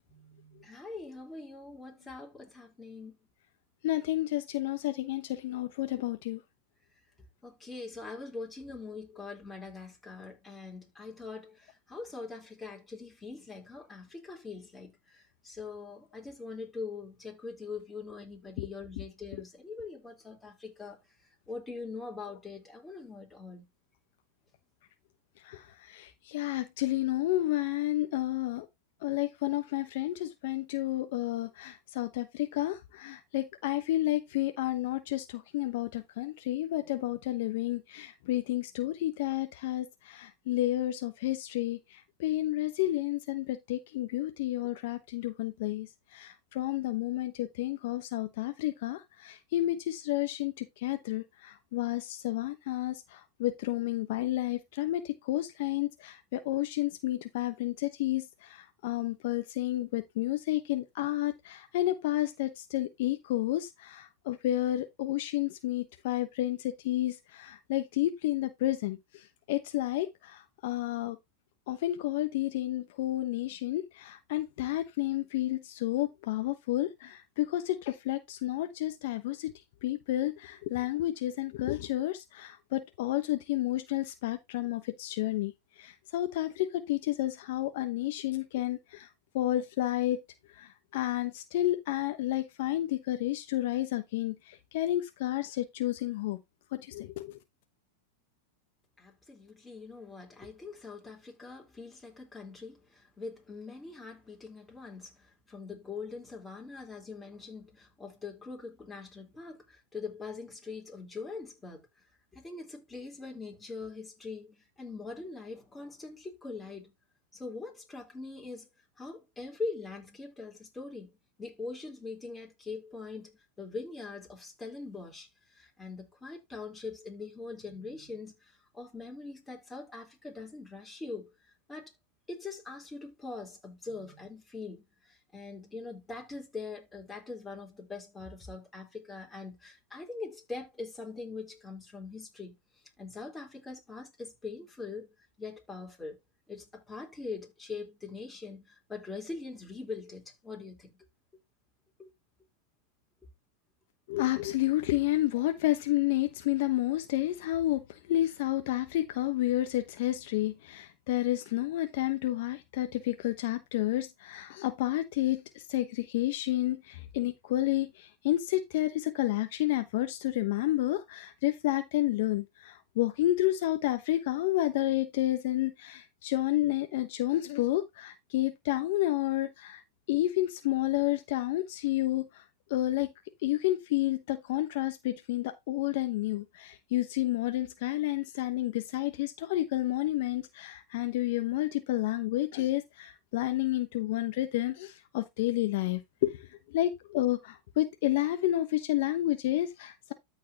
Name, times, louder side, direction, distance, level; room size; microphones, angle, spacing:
voice 1, 0.1-3.2 7.4-21.0 21.5-23.6 99.0-111.8 112.3-116.9 117.3-118.7 119.0-121.1 121.4-125.3 125.5-131.3 131.7-131.9 132.3-142.5 143.0-146.2 146.5-150.9 152.0-152.1, left 4 dB, 10° left, 3.8 m, -43 dB
voice 2, 3.8-6.4 18.6-18.7 25.4-28.7 29.0-71.2 71.7-79.5 79.8-85.5 85.8-89.1 89.3-90.2 90.5-96.4 96.7-97.4 154.1-179.8 180.1-182.4 182.7-183.1 183.4-200.1, left 15 dB, 65° left, 0.9 m, -30 dB
13.5 x 4.6 x 2.9 m
hypercardioid pair, 120°, 0 cm